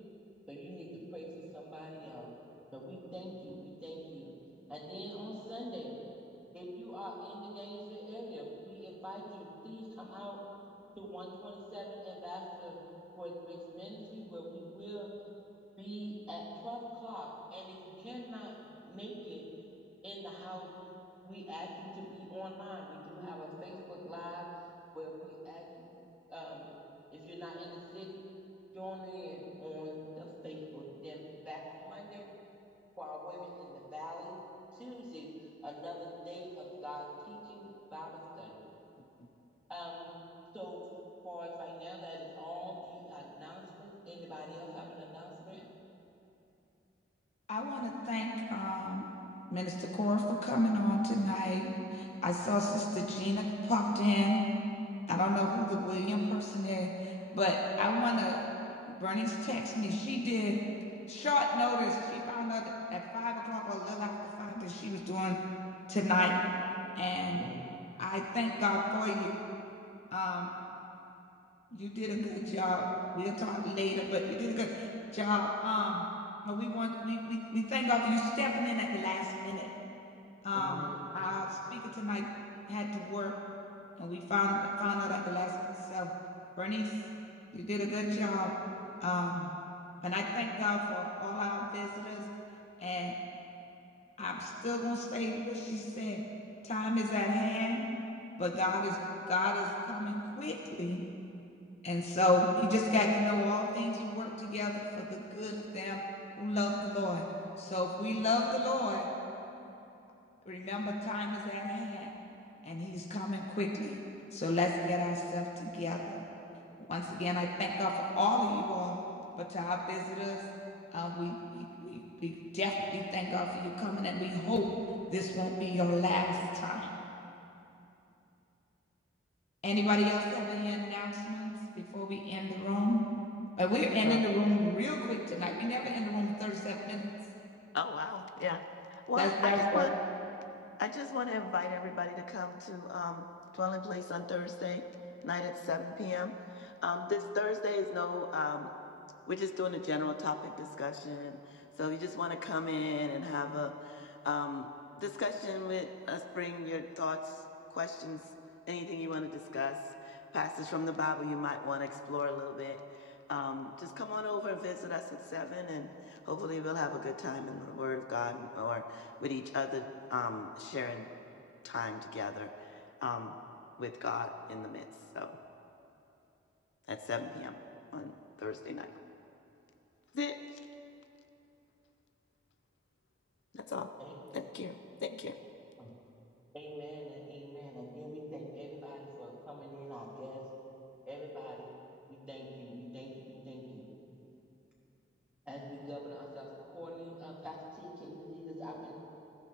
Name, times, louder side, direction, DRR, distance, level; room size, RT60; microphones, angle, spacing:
voice 1, 0.5-2.3 2.7-4.3 4.7-6.0 6.5-10.4 11.0-12.8 13.2-15.1 15.8-19.5 20.0-20.7 21.2-24.5 24.9-26.0 26.3-26.7 27.1-28.2 28.7-32.3 33.0-34.4 34.7-38.7 39.7-40.1 40.5-40.8 41.2-45.6 67.3-67.5 80.5-80.9 184.0-184.2 185.8-185.9 186.5-190.4 191.1-191.7 192.1-193.8 195.5-198.9, equal, 5° right, -6 dB, 3.1 m, -45 dB
voice 2, 47.5-49.0 49.5-54.5 55.1-58.5 58.9-60.6 61.1-62.6 62.9-65.4 65.9-66.4 67.0-67.4 68.0-69.3 70.1-70.5 71.7-72.9 73.1-76.0 76.4-79.7 80.4-80.8 81.1-82.3 82.7-83.3 84.0-85.5 85.9-86.1 86.6-86.9 87.5-88.5 89.0-89.5 90.0-92.2 92.8-93.1 94.2-96.2 96.6-97.9 98.4-99.0 99.3-101.1 101.8-106.0 106.4-107.2 107.6-109.1 110.5-112.2 112.6-114.0 114.3-116.2 116.9-119.0 119.4-120.4 120.9-124.7 125.1-126.9 129.6-133.1 133.6-137.0 139.1-139.9, left 1 dB, 40° left, 0 dB, 1.0 m, -32 dB
voice 3, 137.7-138.6 138.9-139.9 140.8-143.3 143.5-144.8 145.2-148.7 149.3-154.7 155.0-157.4 157.7-158.2 158.7-159.8 160.0-171.1 171.6-173.3 173.8-174.9 175.1-175.4 176.9-177.6 177.9-178.9 180.1-180.4 183.5-183.9 184.3-185.4, left 4 dB, 75° left, 9 dB, 0.5 m, -36 dB
21.0 x 14.0 x 3.4 m, 2.8 s
head